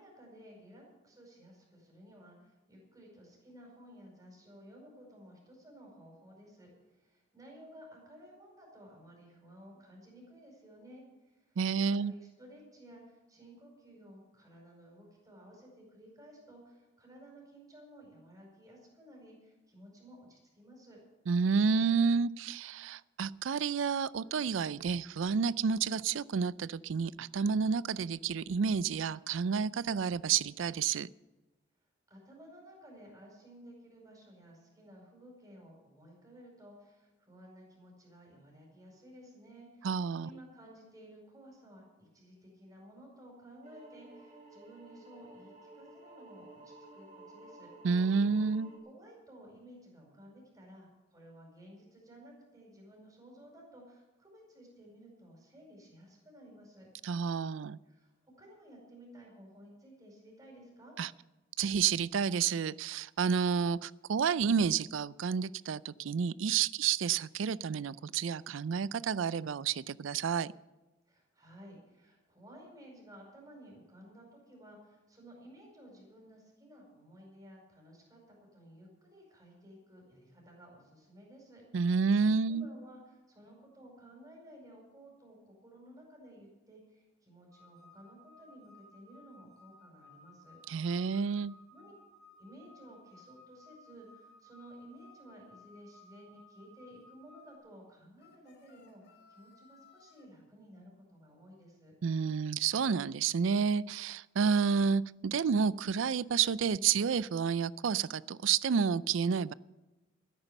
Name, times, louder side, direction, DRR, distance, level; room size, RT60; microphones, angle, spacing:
voice 1, 0.0-21.0 32.1-47.7 48.8-56.9 57.8-61.0 71.1-81.6 82.5-90.6 91.7-91.9 92.4-101.9, equal, 20° right, -1 dB, 5.1 m, -55 dB
voice 2, 11.6-12.1 21.3-31.1 39.8-40.3 47.8-48.7 57.0-57.8 61.0-61.1 61.6-70.5 81.7-82.7 90.7-91.6 102.0-109.5, right 6 dB, 70° right, 20 dB, 0.4 m, -30 dB
sound 1, 43.6-48.8, right 1 dB, 40° right, 2.8 m, -53 dB
sound 2, 87.5-97.6, left 2 dB, ahead, 3.9 m, -59 dB
sound 3, 98.2-100.3, left 4 dB, 55° left, 1.7 m, -62 dB
13.5 x 10.5 x 7.2 m, 1.1 s
head